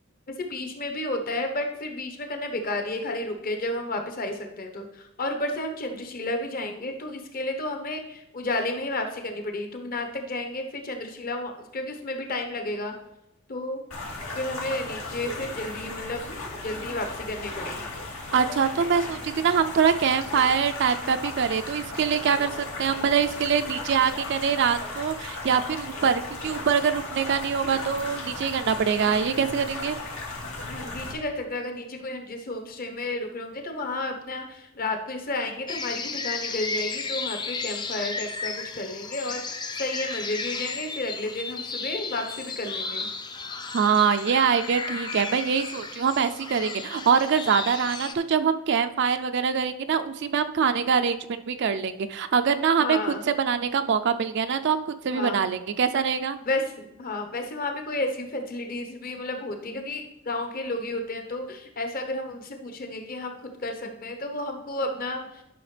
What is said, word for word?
वैसे बीच में भी होता है, बट फिर बीच में करना बेकार ही है, खाली रुक के जब हम वापस आ ही सकते हैं तो। और ऊपर से हम चंद्रशिला भी जाएंगे, तो इसके लिए तो हमें उजाले में ही वापसी करनी पड़ेगी। तुंगनाथ तक जाएंगे फिर चंद्रशिला, वहाँ- क्योंकि उसमें भी टाइम लगेगा। तो फिर हमें नीचे से जल्दी, मतलब जल्दी वापसी करनी पड़ेगी। अच्छा, तो मैं सोची थी ना हम थोड़ा कैंप फायर टाइप का भी करें, तो इसके लिए क्या कर सकते हैं हम? मतलब इसके लिए नीचे आके करें रात को, या फिर ऊपर? क्योंकि ऊपर अगर रुकने का नहीं होगा तो नीचे ही करना पड़ेगा, ये कैसे करेंगे? नीचे कर सकते हैं, अगर नीचे कोई हम जिस होम स्टे में रुक रहे होंगे तो वहाँ अपना रात को जैसे आएंगे तो हमारी भी थकान निकल जाएगी, तो वहाँ पे कैंप फायर टाइप का कुछ कर लेंगे और सही है, मजे भी हो जाएंगे। फिर अगले दिन हम सुबह वापसी भी कर लेंगे। हाँ, ये आइडिया ठीक है, मैं यही सोच रही हूँ हम ऐसे ही करेंगे। और अगर ज़्यादा रहा ना तो जब हम कैंप फायर वगैरह करेंगे ना, उसी में हम खाने का अरेंजमेंट भी कर लेंगे। अगर ना हमें खुद से हाँ बनाने का मौका मिल गया ना तो हम खुद से भी बना हाँ। लेंगे, कैसा रहेगा? वैसे हाँ, वैसे वहाँ पे कोई ऐसी फैसिलिटीज भी मतलब होती है, क्योंकि गांव के लोग ही होते हैं, तो ऐसा अगर हम उनसे पूछेंगे कि हम खुद कर सकते हैं तो वो हमको अपना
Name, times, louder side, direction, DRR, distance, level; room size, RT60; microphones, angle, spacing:
voice 1, 0.4-12.9 13.5-13.8 14.4-16.2 16.6-17.9 29.0-29.3 30.7-43.1 52.8-53.2 55.1-55.4 56.5-63.4 63.6-65.3, left 2 dB, 45° left, 4 dB, 1.0 m, -32 dB
sound 1, 13.9-31.1, left 2 dB, 85° left, 2.2 m, -36 dB
voice 2, 18.3-22.5 22.8-30.0 43.7-56.4, right 6 dB, 60° right, 8 dB, 0.4 m, -24 dB
sound 2, 35.7-48.1, left 4 dB, 20° left, 0.5 m, -34 dB
11.0 x 5.7 x 3.3 m, 0.91 s
head